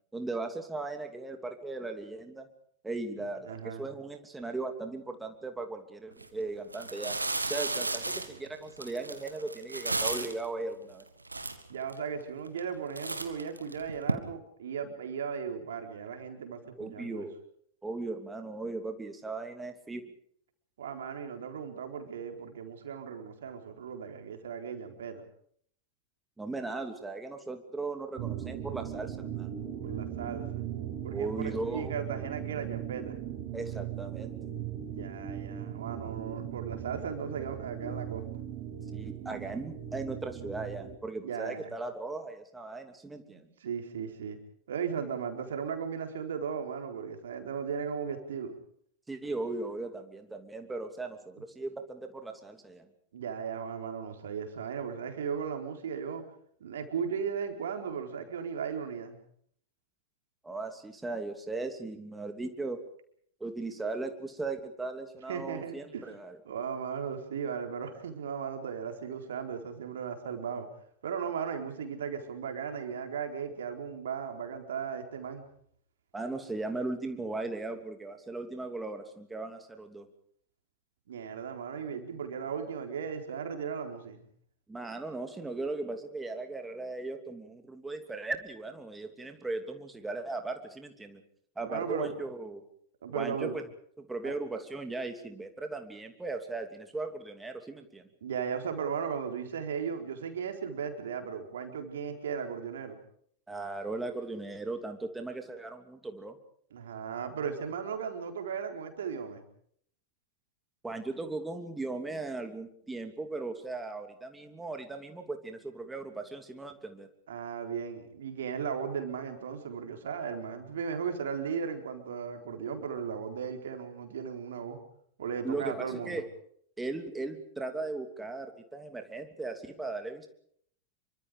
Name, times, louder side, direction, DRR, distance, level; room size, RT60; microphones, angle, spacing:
voice 1, 0.1-2.5 2.8-7.2 7.4-11.0 16.8-17.3 17.8-20.1 26.4-29.5 31.1-31.9 33.5-34.5 38.9-43.5 49.1-52.9 60.4-62.8 63.4-66.4 76.1-80.1 84.7-91.2 91.6-92.6 93.1-93.6 94.0-98.1 103.5-106.4 110.8-117.1 125.4-126.2 126.8-130.3, right 3 dB, 10° right, 6 dB, 2.9 m, -37 dB
voice 2, 3.4-3.8 7.8-8.4 11.7-17.3 20.8-25.2 29.8-30.6 31.0-33.2 34.8-38.2 41.2-41.7 43.3-44.4 44.7-48.5 53.1-56.2 56.6-59.2 65.3-66.1 66.4-70.7 71.0-75.4 81.1-84.2 91.6-92.1 93.0-93.6 94.2-94.3 98.2-103.0 106.7-109.4 117.3-124.8 125.2-126.2, right 7 dB, 60° right, 5 dB, 4.2 m, -36 dB
sound 1, 6.1-6.3 6.7-10.5 11.0-11.1 11.3-12.0 12.5-12.7 13.0-14.1, right 2 dB, 80° right, 2.0 m, -33 dB
sound 2, 28.2-41.0, right 10 dB, 40° right, 6.0 m, -38 dB
27.0 x 24.0 x 5.1 m, 0.63 s
figure-of-eight pair, 90°, 0 cm